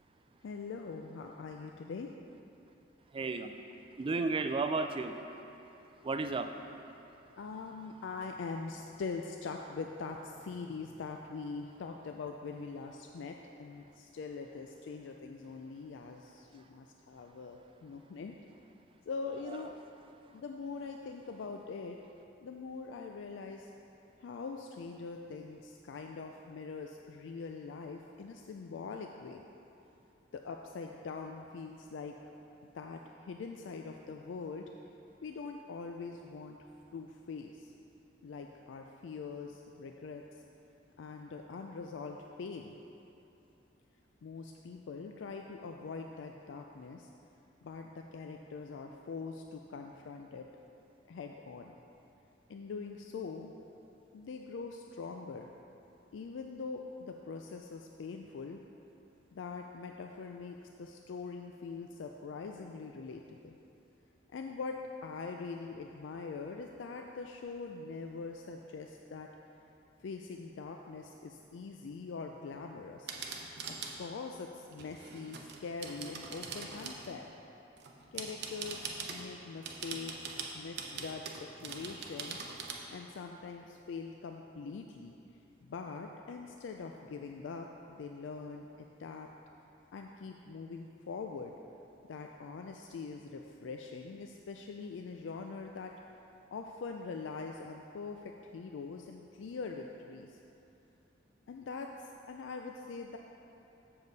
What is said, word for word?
Hello, how are you today? Hey, doing great. What about you? What is up? Um, I am still stuck with that series that we talked about when we last met, and still it is Stranger Things only, as you must have uh, known it. So, you know, the more I think about it, the more I realize how Stranger Things kind of mirrors real life in a symbolic way. The upside down feels like that hidden side of the world we don't always want to face, like our fears, regrets, and unresolved pain. Most people try to avoid that darkness, but the characters are forced to confront it head on. In doing so, they grow stronger. Even though the process is painful, that metaphor makes the story feel surprisingly relatable. And what I really admired is that the show never suggests that facing darkness is easy or glamorous. Of course, it's messy, scary, and often unfair. Characters make mistakes, misjudge situations, and sometimes fail completely. But instead of giving up, they learn, adapt, and keep moving forward. That honesty is refreshing, especially in a genre that often relies on perfect heroes and clear victories. And that's, and I would say that.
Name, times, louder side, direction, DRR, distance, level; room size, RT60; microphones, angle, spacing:
voice 1, 0.4-2.1 7.4-18.3 19.1-19.7 20.3-22.0 22.4-23.7 24.2-29.4 30.3-32.2 32.7-34.7 35.2-36.6 36.9-37.7 38.2-40.2 41.0-42.8 44.2-47.1 47.6-50.5 51.1-51.7 52.5-53.5 54.1-55.5 56.1-58.6 59.3-63.6 64.3-69.3 70.0-73.2 73.7-77.3 78.1-82.5 82.9-85.1 85.6-89.3 89.9-91.5 92.1-95.9 96.5-100.4 101.5-103.2, left 4 dB, 75° left, 3 dB, 0.4 m, -43 dB
voice 2, 3.1-3.5 4.0-5.2 6.0-6.5, right 3 dB, 30° right, 8 dB, 0.3 m, -32 dB
sound 1, 73.1-74.0 74.7-77.2 77.8-79.3 79.6-82.7, right 5 dB, 60° right, 0.7 m, -42 dB
7.2 x 6.7 x 4.0 m, 2.8 s
head